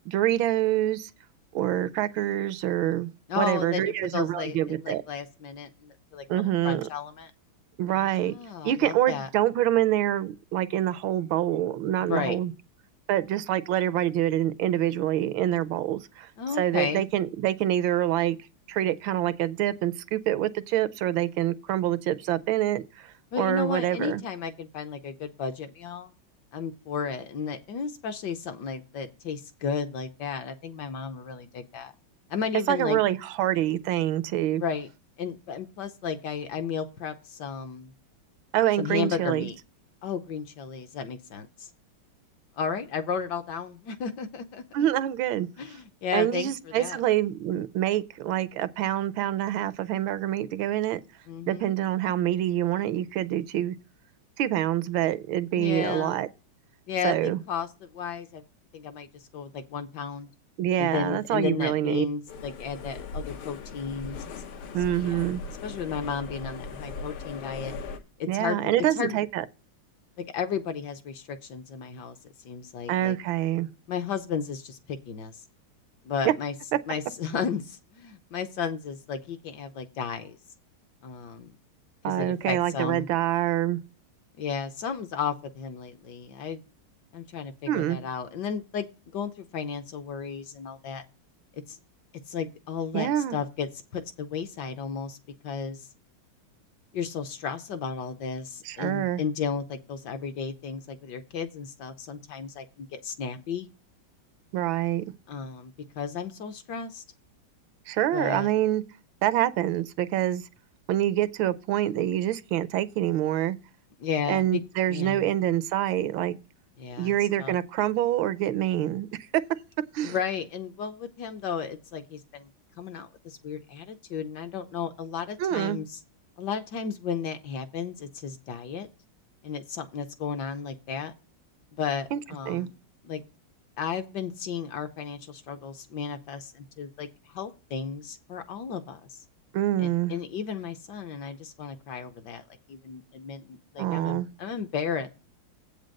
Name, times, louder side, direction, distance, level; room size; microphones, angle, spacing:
voice 1, 0.1-1.1 1.5-3.1 3.4-5.0 6.3-6.9 7.8-8.3 8.6-12.5 13.1-16.3 16.6-18.4 18.7-24.2 32.7-34.6 38.5-39.5 44.7-45.5 46.1-51.0 51.5-53.7 54.4-56.3 57.0-57.4 60.6-62.1 64.7-65.4 68.3-69.4 72.9-73.7 76.2-76.3 82.0-83.8 87.7-88.0 92.9-93.4 98.6-99.2 104.5-105.0 107.9-108.8 109.2-110.4 110.9-113.6 114.3-116.4 117.0-119.3 119.9-120.2 125.4-125.8 132.1-132.2 132.5-132.7 139.5-140.1 143.8-144.3, right 13 dB, 75° right, 1.3 m, -26 dB
voice 2, 3.3-6.2 6.6-7.3 7.9-9.3 12.0-12.4 16.4-17.0 23.3-26.1 26.5-31.9 32.3-33.0 34.5-34.9 35.2-37.9 38.8-39.6 40.0-41.7 42.6-44.6 45.6-47.0 51.3-51.7 55.5-56.2 56.9-58.4 58.7-60.3 60.8-64.2 65.0-65.2 65.5-67.7 68.2-69.2 70.2-72.2 72.4-73.2 73.9-75.4 76.0-76.5 76.9-80.4 81.0-81.5 82.0-83.1 84.4-86.6 87.1-88.9 89.1-91.1 91.5-91.8 92.3-95.2 95.4-95.9 96.9-103.7 105.3-107.0 108.1-108.5 114.0-114.6 114.9-115.3 116.8-117.1 117.4-117.5 120.0-122.5 122.8-126.0 126.4-128.9 129.4-131.1 131.8-132.7 133.0-133.2 133.8-139.2 139.8-142.4 142.7-145.1, left 6 dB, 65° left, 1.2 m, -33 dB
sound 1, 62.3-68.0, left 4 dB, 85° left, 1.9 m, -39 dB
8.0 x 5.2 x 7.5 m
omnidirectional pair, 2.2 m